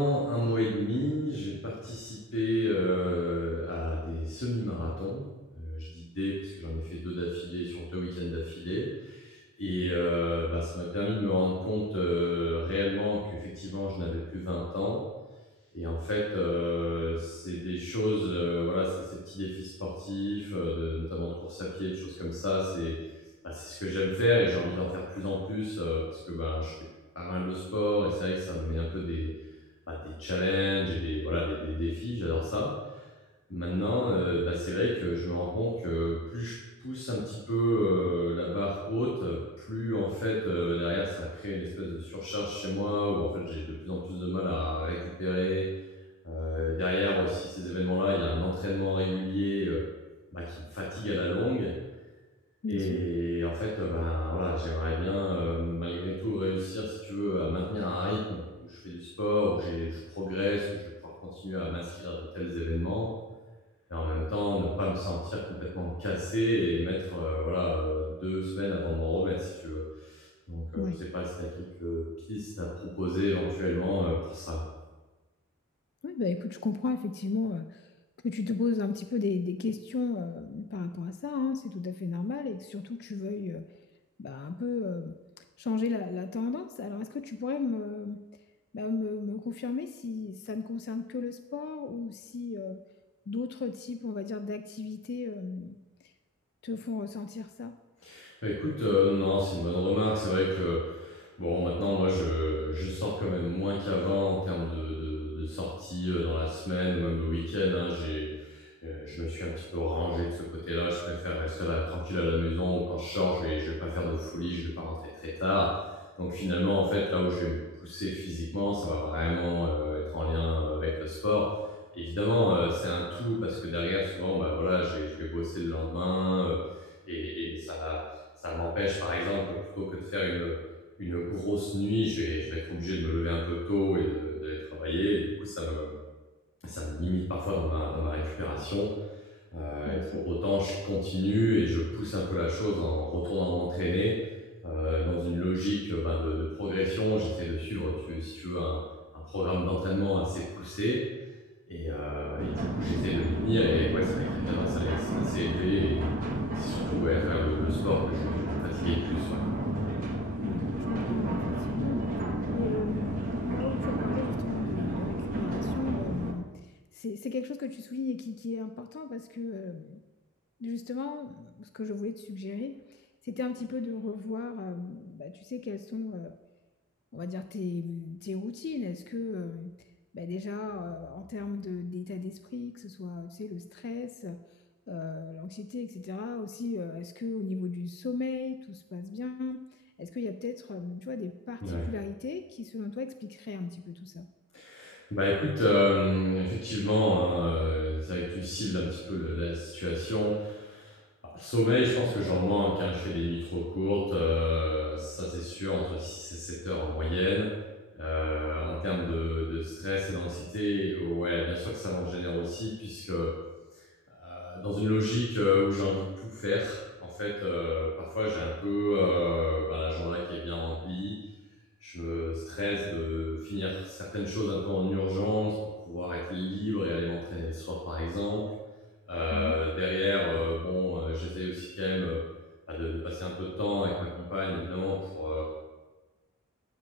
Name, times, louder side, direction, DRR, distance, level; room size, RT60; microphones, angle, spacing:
voice 1, 0.0-5.2 5.5-15.0 15.7-23.0 23.4-26.7 27.1-29.3 29.9-32.7 33.5-36.5 36.8-45.7 46.2-49.8 50.3-50.5 50.7-51.7 52.7-63.1 63.9-70.8 71.1-72.7 73.0-74.6 98.0-121.6 121.9-128.0 128.4-130.5 131.0-135.9 136.6-138.9 139.5-144.2 144.6-148.8 149.1-151.0 151.7-156.1 156.5-159.4 191.6-191.8 194.5-201.0 201.2-207.5 208.0-213.3 214.1-221.1 221.8-225.5 225.8-228.4 229.1-232.2 232.7-235.4, left 1 dB, 70° left, -4 dB, 1.6 m, -30 dB
voice 2, 52.6-53.1 70.8-71.0 76.0-77.9 78.2-83.6 84.2-88.2 88.7-92.8 93.3-95.8 96.6-97.8 139.9-140.2 160.4-162.0 162.5-170.0 170.6-176.3 177.1-179.7 180.1-184.4 184.9-189.7 190.0-194.3 229.3-229.6, left 4 dB, 50° left, 9 dB, 0.3 m, -35 dB
sound 1, 152.4-166.3, right 1 dB, 40° right, 0.9 m, -32 dB
9.3 x 4.7 x 5.9 m, 1.2 s
head